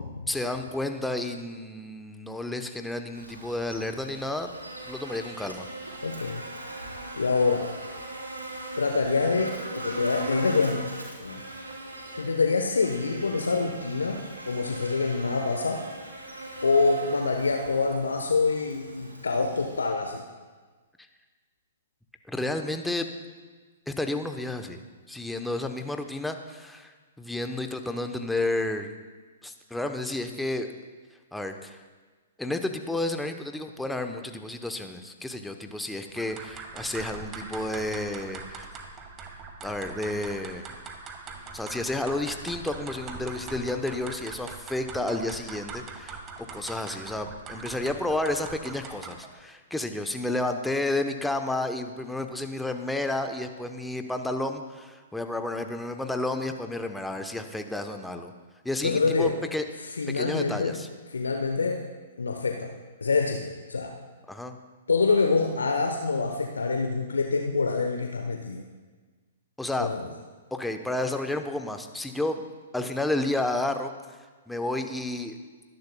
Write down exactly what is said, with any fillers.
se dan cuenta y no les genera ningún tipo de alerta ni nada, lo tomaría con calma. Okay. Y ahora, trataría de intentaría seguir con esa rutina como si fuera que nada pasa, o mandaría todo al mazo y caos total así. Realmente estaría unos días así, siguiendo esa misma rutina, viendo y tratando de entender realmente si es que, a ver, en este tipo de escenarios hipotéticos pueden haber muchos tipos de situaciones, qué sé yo, tipo si es que haces algún tipo de, a ver, de, o sea, si haces algo distinto a conversión de lo que hiciste el día anterior, si eso afecta al día siguiente o cosas así, o sea, empezaría a probar esas pequeñas cosas. Qué sé yo, si me levanté de mi cama y primero me puse mi remera y después mi pantalón, voy a probar ponerme primero mi pantalón y después mi remera, a ver si afecta eso en algo. Y así, pero tipo, peque pequeños detalles. Finalmente, no afecta. Ese es el chiste. O sea, ajá, todo lo que vos hagas no va a afectar el bucle temporal en el que estás metido. O sea, ok, para desarrollar un poco más, si yo al final del día agarro, me voy y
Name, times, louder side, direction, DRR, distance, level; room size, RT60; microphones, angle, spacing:
voice 1, 0.3-4.5 4.9-6.1 22.3-23.1 23.9-28.9 29.4-30.7 31.3-31.8 32.4-38.7 39.6-40.7 41.5-58.3 58.6-59.6 60.1-60.9 64.3-64.6 69.6-69.9 70.5-72.4 72.7-73.9 74.5-75.4, left 2 dB, 5° left, 6 dB, 0.9 m, -31 dB
Buzz, 3.1-19.9, right 2 dB, 85° right, 3.8 m, -39 dB
voice 2, 6.0-6.4 7.2-7.7 8.8-10.9 11.2-11.4 12.2-15.8 16.6-20.2 58.8-59.4 60.0-60.8 61.1-61.9 62.2-62.7 63.0-63.9 64.9-68.6 69.8-70.1, left 4 dB, 70° left, 3 dB, 0.9 m, -26 dB
sound 1, 36.2-49.3, right 4 dB, 25° right, 1.3 m, -42 dB
22.5 x 10.5 x 2.3 m, 1.4 s
figure-of-eight pair, 115°, 0 cm